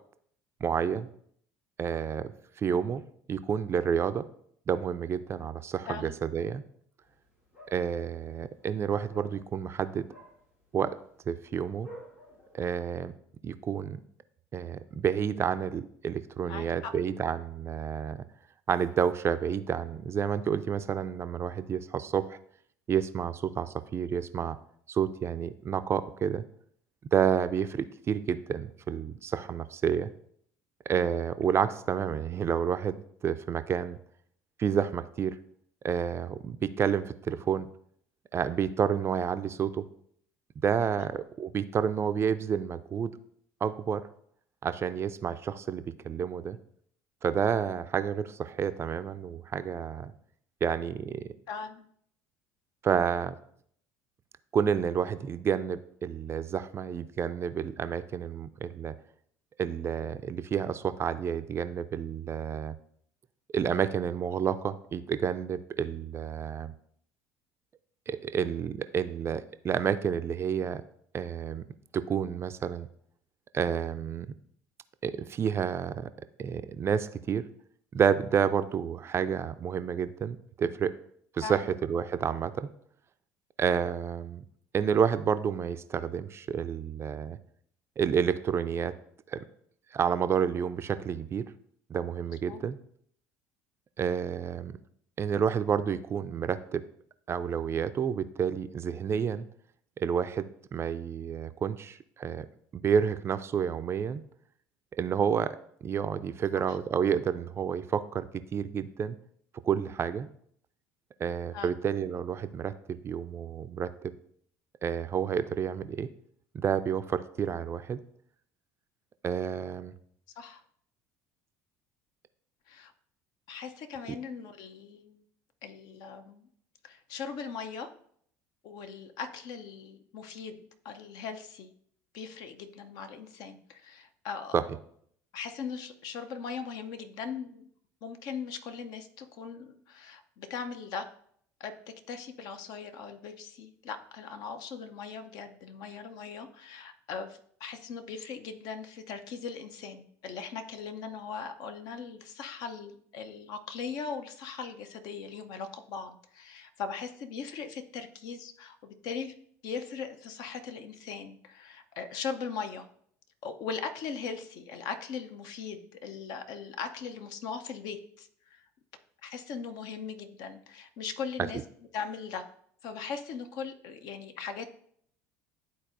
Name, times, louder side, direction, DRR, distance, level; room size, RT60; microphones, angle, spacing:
voice 1, 0.6-1.1 1.8-3.0 3.3-4.3 4.7-6.6 7.7-10.1 10.7-10.9 11.3-11.9 12.5-13.1 13.4-14.0 14.5-18.2 18.7-22.4 22.9-24.6 24.9-26.4 27.1-30.1 30.9-34.0 34.6-35.4 35.8-37.7 38.3-39.9 40.6-43.1 43.6-44.0 44.6-46.6 47.2-50.1 50.6-51.2 52.8-53.4 54.5-59.0 59.6-62.8 63.5-66.7 68.1-70.8 71.1-71.6 71.9-72.9 73.5-74.3 75.0-76.1 76.4-77.5 77.9-80.9 81.3-82.7 83.6-84.4 84.7-87.4 88.0-88.9 89.3-89.4 89.9-91.5 91.9-92.8 94.0-94.7 95.2-96.8 97.3-99.5 100.0-102.5 102.7-104.2 104.9-105.5 105.8-108.3 108.5-109.2 109.6-110.3 111.2-114.1 114.8-116.1 116.5-118.0 119.2-119.9 124.1-124.2 134.5-134.6, right 7 dB, 35° right, 12 dB, 0.4 m, -30 dB
voice 2, 5.9-6.2 16.5-16.9 51.5-51.9 81.4-81.6 92.5-92.6 106.5-106.8 111.5-111.7 120.4-120.6 122.7-122.9 123.5-125.2 125.6-126.5 126.8-127.9 128.6-131.7 132.1-134.6 135.3-137.7 138.0-141.1 141.6-141.7 142.1-159.3 159.6-162.9 163.4-168.7 169.2-171.6 171.9-172.5 172.8-174.7, left 6 dB, 55° left, 8 dB, 0.6 m, -39 dB
Dogs Barking in the Countryside, 7.0-13.0, equal, 85° left, 2.0 m, -54 dB
11.0 x 4.0 x 2.5 m, 0.65 s
hypercardioid pair, 65°, 8 cm